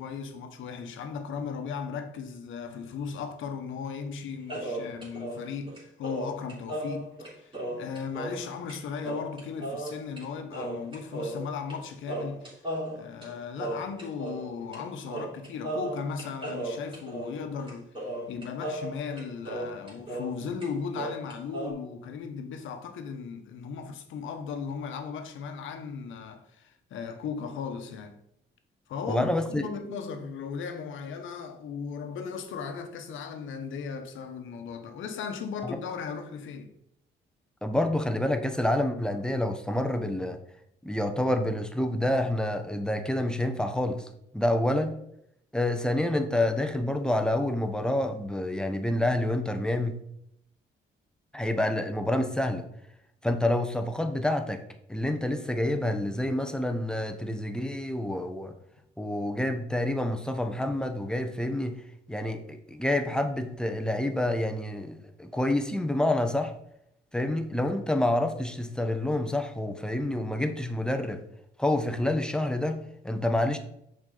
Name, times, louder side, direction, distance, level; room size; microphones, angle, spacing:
voice 1, 0.0-12.5 12.9-17.9 18.3-28.1 28.9-36.7, left 6 dB, 80° left, 1.0 m, -37 dB
sound 1, 4.5-8.4 8.7-8.8 9.0-10.2 10.5-11.8 12.1-14.5 14.7-14.8 15.1-20.4 20.6-21.7, right 1 dB, 25° right, 2.7 m, -36 dB
voice 2, 29.1-29.6 35.6-35.8 37.6-40.4 40.8-44.1 44.3-45.0 45.5-50.0 51.3-52.6 53.2-54.6 54.9-58.5 59.0-61.8 62.1-66.5 67.1-71.2 71.6-73.6, left 1 dB, 5° left, 0.8 m, -28 dB
6.3 x 4.6 x 3.9 m
cardioid pair, 90°, 20 cm